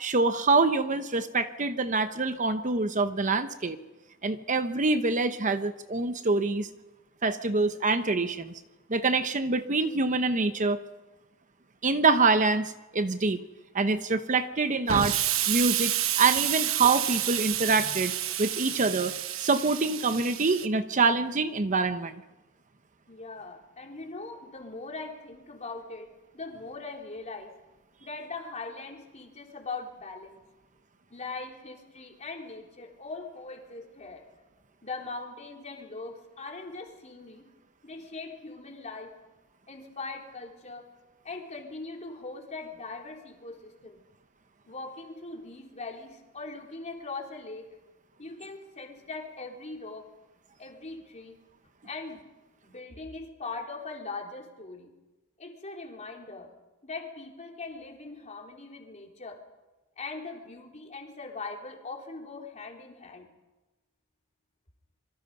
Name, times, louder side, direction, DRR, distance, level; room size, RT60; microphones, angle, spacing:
voice 1, 0.0-3.8 4.2-6.7 7.2-8.5 8.9-10.8 11.8-13.4 13.7-15.1 15.5-18.1 18.4-22.2, right 3 dB, 40° right, 9 dB, 0.9 m, -25 dB
Explosion, 14.9-20.7, right 11 dB, 70° right, 1.0 m, -29 dB
voice 2, 23.1-27.5 28.0-30.4 31.1-34.2 34.8-37.5 37.8-39.1 39.7-40.9 41.2-44.0 44.7-47.8 48.2-50.1 50.6-51.4 51.8-52.3 52.6-54.9 55.4-56.5 56.8-59.4 60.0-63.3, left 3 dB, 35° left, 1 dB, 3.6 m, -41 dB
27.0 x 23.5 x 5.4 m, 1.1 s
head